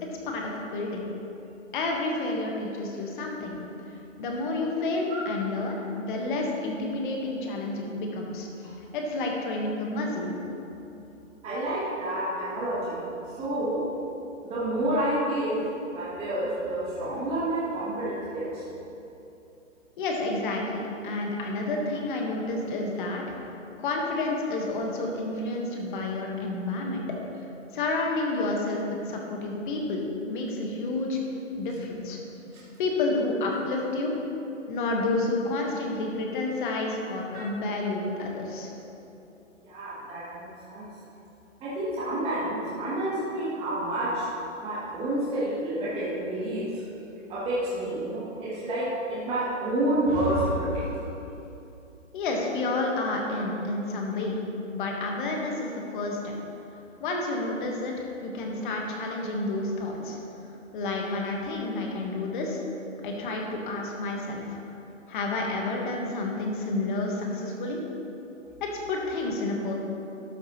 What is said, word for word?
It's part of building. Every failure teaches you something. The more you fail and learn, the less intimidating challenge it becomes. It's like training a muscle. I like that analogy. So, the more I face my fears, the stronger my confidence gets. Yes, exactly. And another thing I noticed is that confidence is also influenced by your environment. Surrounding yourself with supportive people makes a huge difference. People who uplift you, not those who constantly criticize or compare you with others. Yeah, that makes sense. I think sometimes underestimating how much my own self limiting beliefs affects me, you know. It's like in my own worst critic. Yes, we all are in, in some way, but awareness is the first step. Once you notice it, you can start challenging those thoughts. Like when I think I can do this, I try to ask myself, have I ever done something similar successfully? Let's put things in a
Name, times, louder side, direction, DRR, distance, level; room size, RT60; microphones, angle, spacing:
voice 1, 0.1-1.1 1.7-3.5 4.2-10.3 20.0-23.2 23.8-27.0 27.7-31.2 31.6-32.2 32.8-34.1 34.7-38.7 52.1-54.3 54.7-56.3 57.0-60.2 60.7-62.6 63.0-64.6 65.1-67.8 68.6-69.7, left 2 dB, 40° left, 0 dB, 1.6 m, -30 dB
voice 2, 11.4-13.1 13.4-13.9 14.4-15.6 15.9-18.6 39.6-40.9 41.6-44.3 44.6-46.7 47.3-50.9, right 1 dB, 15° right, -9 dB, 1.5 m, -29 dB
12.5 x 6.9 x 3.1 m, 2.9 s
hypercardioid pair, 135°, 39 cm